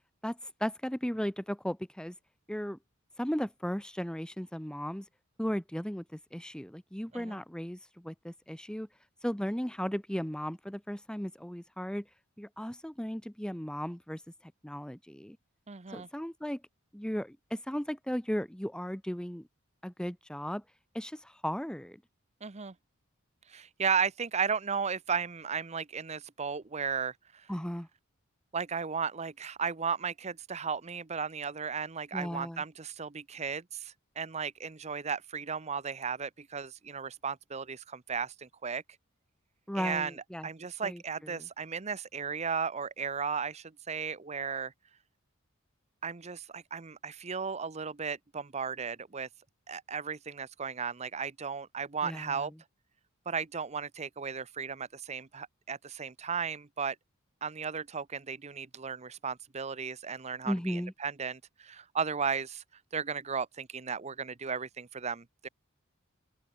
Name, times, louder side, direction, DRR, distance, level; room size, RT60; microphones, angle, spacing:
voice 1, 0.2-2.1 2.5-2.8 3.2-5.0 5.4-8.9 9.2-12.1 12.4-14.2 14.6-15.4 15.9-16.6 16.9-19.5 19.8-20.6 20.9-22.0 27.5-27.9 32.1-32.6 39.7-40.5 40.8-41.5 52.0-52.5 60.4-60.9, equal, 5° left, 1.0 m, -36 dB
voice 2, 15.7-16.1 22.4-22.7 23.5-27.5 28.5-38.8 39.7-40.1 40.4-44.7 46.0-49.3 49.7-52.5 53.3-57.0 57.4-62.6 62.9-65.5, right 6 dB, 30° right, 0.8 m, -35 dB
open air
head